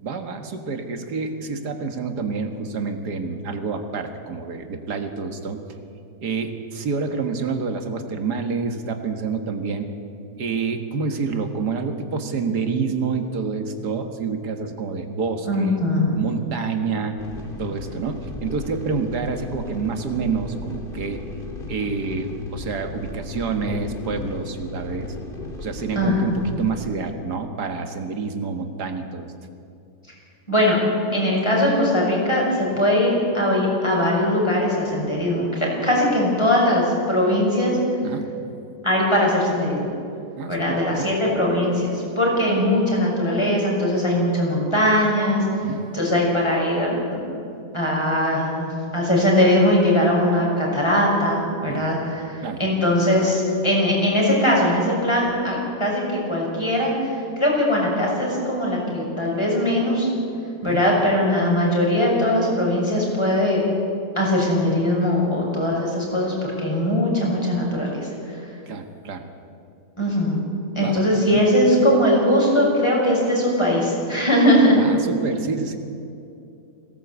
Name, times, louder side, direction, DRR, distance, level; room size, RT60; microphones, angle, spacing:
voice 1, 0.0-5.6 6.2-9.9 10.4-15.8 16.1-17.2 17.6-21.2 21.7-25.1 25.6-29.3 32.7-32.8 38.0-38.2 40.4-41.1 45.6-45.9 51.6-51.8 52.4-52.6 60.6-60.8 68.7-69.3 70.8-71.0 74.8-75.8, right 4 dB, 75° right, 6 dB, 2.2 m, -28 dB
voice 2, 15.5-16.2 25.9-26.3 30.5-30.8 31.1-37.8 38.8-39.9 40.5-45.5 45.9-47.2 47.7-60.1 60.6-63.7 64.2-68.4 70.0-70.4 70.7-74.8, left 1 dB, 15° left, -3 dB, 6.4 m, -20 dB
sound 1, 17.2-26.9, left 2 dB, 30° left, 2.9 m, -36 dB
22.5 x 17.5 x 8.2 m, 2.6 s
omnidirectional pair, 1.7 m